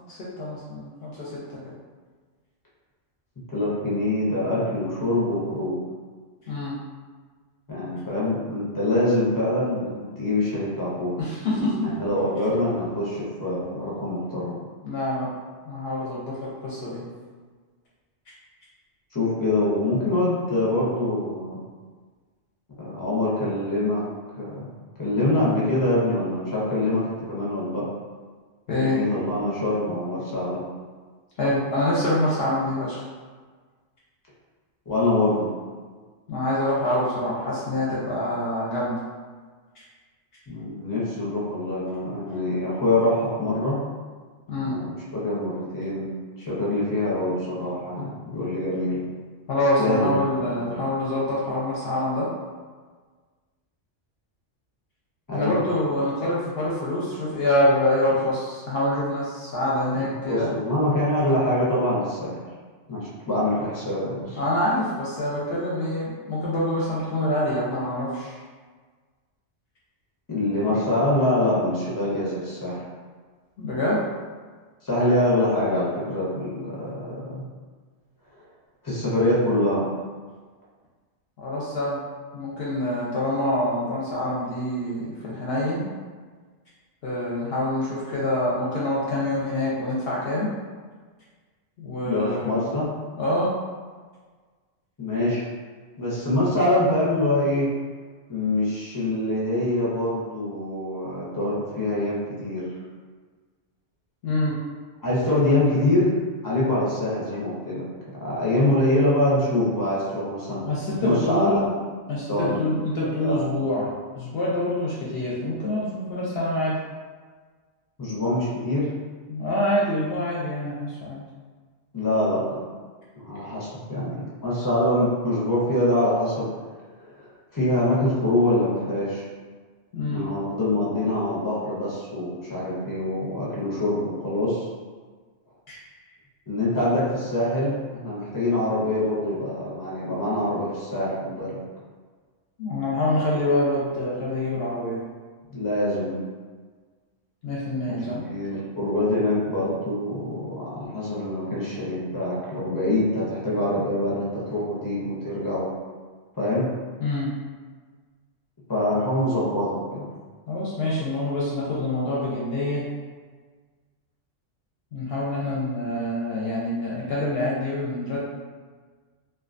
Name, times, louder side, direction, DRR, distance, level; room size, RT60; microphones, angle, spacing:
voice 1, 0.1-1.7 6.5-6.8 11.2-11.9 14.8-15.3 15.6-17.0 28.7-29.0 31.4-33.1 36.3-39.0 39.7-39.8 44.5-44.8 49.5-52.3 55.3-60.5 64.4-68.4 73.6-74.0 81.4-82.0 82.3-85.9 87.0-90.5 91.8-93.5 104.2-104.6 110.6-111.6 112.1-116.7 118.1-118.2 119.3-121.2 129.9-130.3 135.7-135.8 142.6-145.0 147.4-148.2 157.0-157.3 160.5-162.8 164.9-168.3, left 1 dB, 65° left, -6 dB, 0.7 m, -26 dB
voice 2, 3.5-5.7 7.7-11.1 11.8-14.6 19.1-21.6 22.8-24.0 24.4-24.7 25.0-27.9 28.8-30.6 34.9-35.5 40.5-43.8 44.6-46.1 46.4-49.0 49.8-50.9 55.3-55.5 60.1-62.4 62.9-64.4 70.3-72.8 74.8-77.4 78.8-79.9 92.0-92.9 95.0-95.5 96.0-97.7 98.3-102.6 105.0-106.1 106.4-107.9 108.2-110.6 111.0-111.7 112.3-112.9 113.2-113.4 118.0-118.9 121.9-122.6 123.1-126.5 127.0-127.3 127.5-129.2 130.1-134.7 136.5-141.6 145.5-146.2 147.9-155.7 156.3-156.7 158.7-160.1, left 1 dB, 25° left, -7 dB, 0.4 m, -25 dB
2.4 x 2.3 x 2.4 m, 1.5 s
omnidirectional pair, 1.3 m